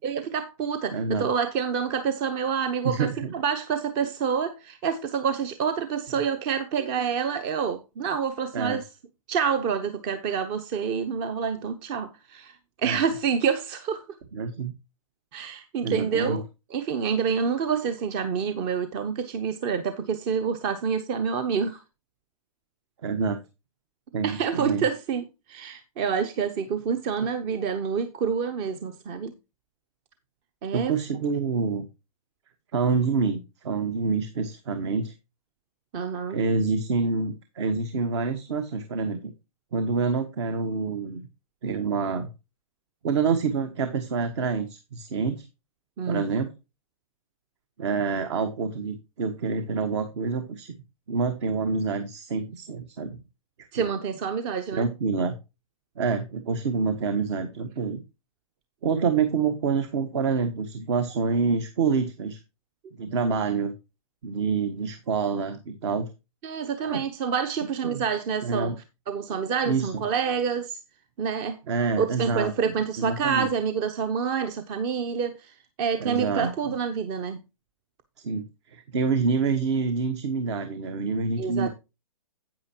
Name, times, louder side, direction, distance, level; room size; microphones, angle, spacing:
voice 1, 0.0-8.8 9.3-12.6 12.8-14.0 15.3-16.4 16.7-21.8 24.2-29.3 30.6-30.9 35.9-36.4 46.0-46.2 53.7-54.9 66.4-68.7 69.1-70.8 71.2-71.6 72.0-77.4 81.4-81.7, right 6 dB, 30° right, 0.9 m, -27 dB
voice 2, 0.9-1.3 2.8-3.3 8.5-8.8 12.8-13.0 14.3-14.7 15.8-16.4 23.0-23.4 24.1-24.8 30.7-31.8 32.7-35.1 36.3-39.3 39.7-41.2 41.6-42.3 43.0-45.4 46.1-46.5 47.8-50.7 51.1-53.2 53.7-53.9 54.7-55.4 56.0-58.0 58.8-62.4 63.0-63.7 64.2-66.1 66.8-67.0 67.8-68.0 68.4-68.7 69.7-70.0 71.7-73.5 76.0-76.5 78.2-81.7, right 5 dB, 50° right, 1.5 m, -27 dB
9.5 x 9.0 x 2.9 m
hypercardioid pair, 135°, 18 cm